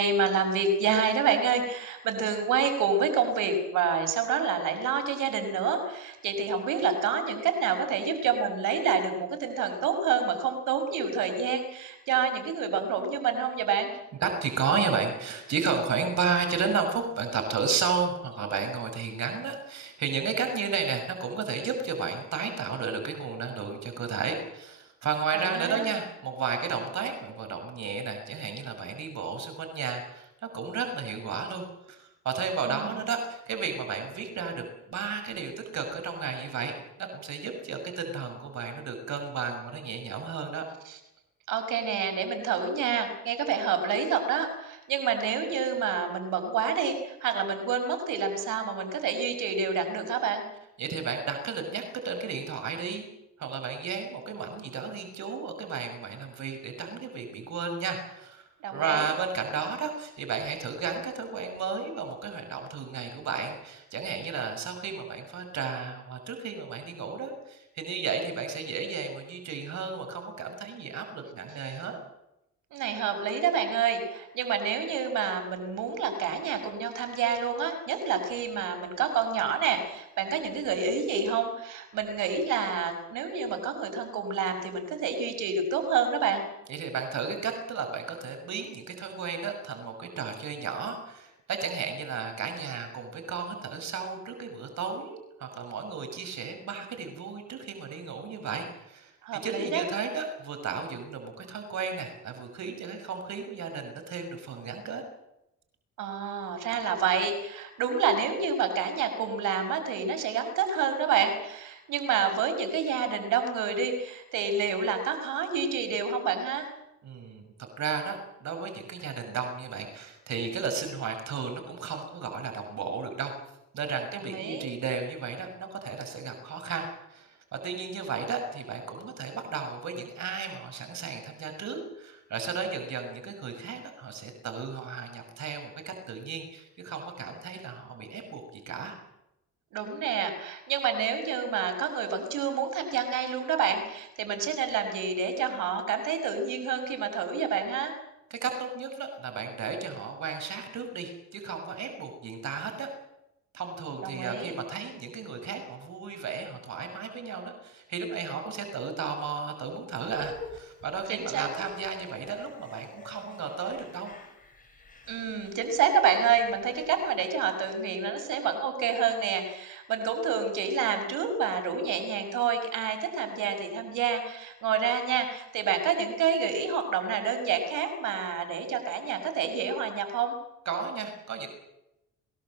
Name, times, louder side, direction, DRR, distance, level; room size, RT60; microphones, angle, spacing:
voice 1, 0.0-13.9 25.3-25.9 32.6-33.0 40.9-41.0 41.5-50.4 58.6-59.1 72.7-86.4 99.2-99.8 106.0-116.7 124.1-124.7 139.7-147.9 154.0-154.5 161.1-161.7 165.1-180.4, right 6 dB, 90° right, 7 dB, 5.9 m, -28 dB
voice 2, 14.2-40.6 50.8-53.1 53.4-58.4 58.7-72.0 86.7-99.1 99.4-105.0 117.0-117.5 117.8-123.3 123.7-139.0 148.3-152.9 153.5-164.1 180.7-181.5, right 6 dB, 65° right, 5 dB, 6.1 m, -33 dB
sound 1, 160.0-167.4, left 3 dB, 25° left, 7.2 m, -48 dB
23.5 x 20.0 x 7.6 m, 0.84 s
cardioid pair, 90°, 30 cm